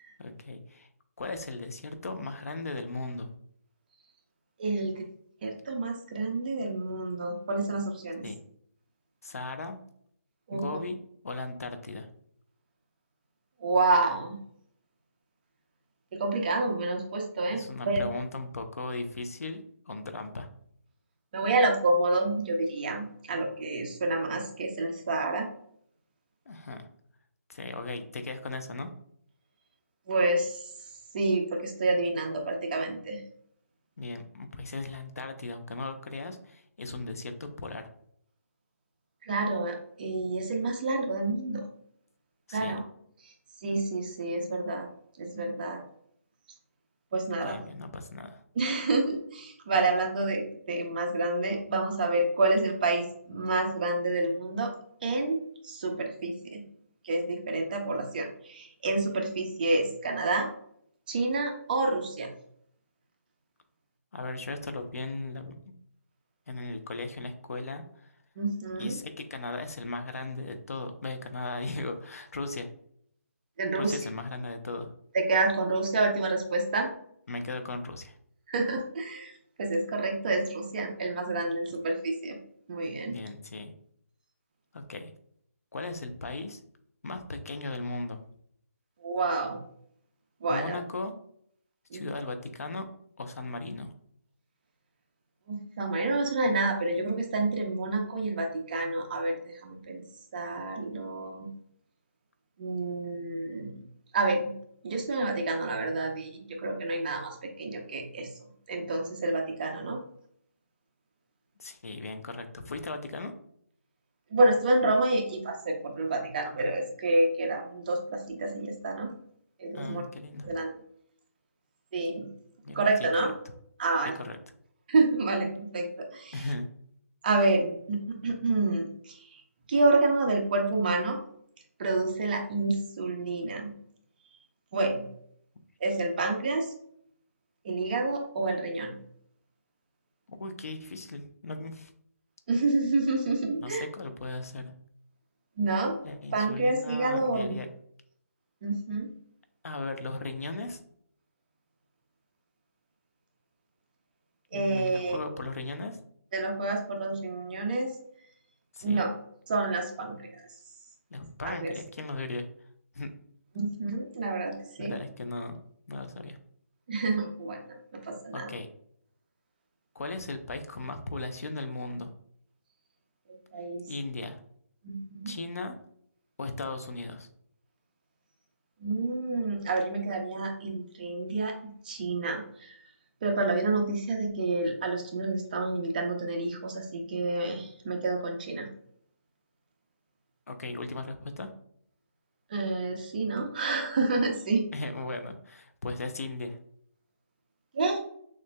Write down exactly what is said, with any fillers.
Ok. ¿Cuál es el desierto más grande del mundo? El desierto más grande del mundo. ¿Cuáles son las opciones? Sí. ¿Sahara, Uh, Gobi o la Antártida? wow. Qué complicado me lo has puesto, ¿eh? Es una Pues pregunta un poco difícil con trampa. me voy a lo cómodo, yo diría, a lo que suena más, que es el Sahara. Ajá. Sí, ok, te quedas con eso, ¿no? Pues sí, porque estoy adivinando prácticamente. Bien, pues es la Antártida, aunque no lo creas, es un desierto polar. Claro, y es el más largo del mundo. Sí, Claro. Sí, sí, sí, es verdad, es verdad. Pues nada. bien, bien, no pasa nada. Vale, hablando de, de más grande, vamos a ver cuál es el país más grande del mundo en superficie, que es diferente a población. En superficie es Canadá, China o Rusia. A ver, yo esto lo vi en, la- en el colegio, en la escuela, y Ujú. sé que Canadá es el más grande de todo. Ve, Canadá, digo, Rusia. En Rusia es Rusia. el más grande de todo. ¿Te quedas con Rusia? Última respuesta. Me quedo con Rusia. Pues es correcto, es Rusia, el más grande en superficie. Muy bien. Bien, sí. Ok. ¿Cuál es el país más pequeño del mundo? Wow. Bueno, ¿Mónaco, Ciudad del Vaticano o San Marino? San Marino no me suena de nada, pero yo creo que está entre Mónaco y el Vaticano. A ver, déjame pensarlo. Mm, a ver, yo estoy en el Vaticano, la verdad, y yo creo que no hay nada más pequeño que eso. Entonces el Vaticano, ¿no? Sí, bien, correcto. ¿Fuiste al Vaticano? Bueno, estuve en Roma y, y pasé por el Vaticano, pero es que quedan dos placitas y ya está, ¿no? Entonces, Ah, bueno, qué lindo. es grande. Sí, Bien, correcto, sí, ¿no? correcto. Sí, Ah, correcto. vale, perfecto. A ver, ¿qué órgano del cuerpo humano produce la insulina? Bueno, ¿es el páncreas, el hígado o el riñón? Uy, qué difícil. No, no sé cuál puede ser. ¿No? La ¿Páncreas, insulina, hígado o riñón? diría, Ujú. a ver, los riñones, me la Eh, juego por los riñones. ¿te lo juegas por los riñones? Sí, No, son las páncreas. los páncreas, Páncreas. ¿quién lo diría? Ujú, la verdad que La sí. verdad es que no, no lo sabía. Bueno, no pasa Ok, nada. ¿cuál es el país con más población del mundo? El país. ¿India, Ujú. China o Estados Unidos? Mm, a ver, yo me quedaría entre India y China. Pero claro, había una noticia de que el- a los chinos les estaban limitando tener hijos, así que me quedo con China. Ok, última respuesta. Eh, sí, ¿no? Sí. Bueno, pues es India. ¿Qué?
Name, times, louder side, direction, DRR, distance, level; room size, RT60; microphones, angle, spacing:
voice 1, 0.2-0.9 1.2-3.3 8.2-8.4 9.2-9.8 10.5-11.0 11.2-12.1 17.5-20.5 26.5-26.9 27.5-28.9 34.0-37.9 42.5-42.7 47.4-48.4 64.1-65.6 66.5-68.1 68.8-72.7 73.8-74.9 77.3-78.2 83.1-83.7 84.7-85.1 85.7-86.6 87.0-88.2 90.5-91.1 91.9-92.9 93.2-93.9 111.6-113.3 119.7-120.5 122.6-123.1 124.1-124.4 126.3-126.7 140.3-141.9 143.6-144.7 146.0-147.7 149.6-150.8 154.5-156.0 158.7-159.0 161.1-162.5 162.9-163.1 164.8-165.6 165.9-166.4 168.3-168.7 169.9-172.1 173.9-174.4 175.3-175.8 176.4-177.3 190.5-191.5 194.7-196.6, left 2 dB, 70° left, 7 dB, 0.7 m, -37 dB
voice 2, 4.6-5.0 5.4-8.3 10.5-10.6 13.6-14.4 16.1-18.1 21.3-25.5 30.1-30.6 31.1-33.2 39.2-41.6 42.5-42.8 43.6-44.9 45.2-45.8 47.1-47.6 48.6-54.7 55.0-56.6 57.0-60.5 61.1-62.3 68.4-69.0 73.6-74.0 75.1-76.9 78.5-79.3 79.6-82.4 82.7-83.2 89.0-89.6 90.4-90.8 91.9-92.1 95.5-100.0 100.3-101.5 102.6-103.8 104.1-104.5 104.8-108.3 108.7-110.0 114.3-119.2 119.6-120.0 120.4-120.7 121.9-122.3 122.7-123.3 123.8-124.1 124.9-126.4 127.2-129.4 129.7-131.2 131.8-133.7 134.7-135.0 135.8-136.7 137.6-139.0 142.5-143.9 145.6-146.1 146.3-147.6 148.6-149.1 154.5-155.2 156.3-157.9 158.8-159.1 159.5-160.4 161.4-161.7 163.5-165.0 166.9-168.5 173.3-173.9 174.8-175.3 178.8-182.7 183.2-188.7 192.5-194.7 197.7-198.0, right 2 dB, 35° right, 3 dB, 0.7 m, -28 dB
6.4 x 2.6 x 2.2 m, 0.67 s
hypercardioid pair, 165°, 8 cm